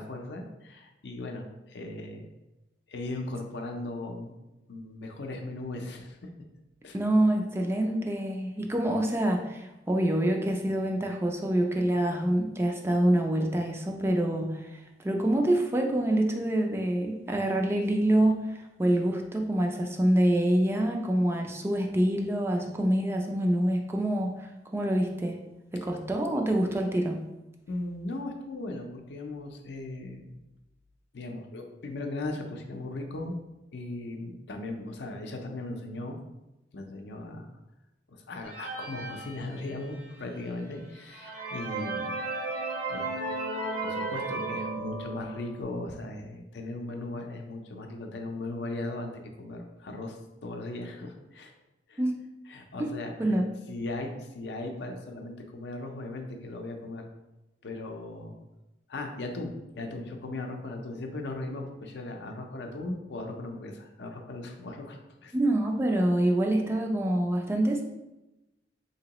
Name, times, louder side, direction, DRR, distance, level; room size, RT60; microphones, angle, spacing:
voice 1, 0.0-2.3 2.9-4.3 4.7-6.3 6.8-7.0 27.7-30.4 31.1-33.3 33.7-36.2 36.7-37.5 38.1-42.2 42.9-43.3 43.8-49.1 49.4-51.5 51.9-52.0 52.5-53.1 53.7-57.1 57.6-58.3 58.9-65.3, left 2 dB, 70° left, 3 dB, 0.5 m, -38 dB
voice 2, 6.9-14.7 15.0-25.4 25.7-27.2 52.0-52.2 52.8-52.9 53.2-53.5 65.3-67.8, right 1 dB, 15° right, 2 dB, 0.3 m, -26 dB
sound 1, 38.5-40.1 40.6-40.7 41.1-45.6, right 2 dB, 50° right, 0.7 m, -34 dB
3.7 x 2.9 x 2.9 m, 0.98 s
head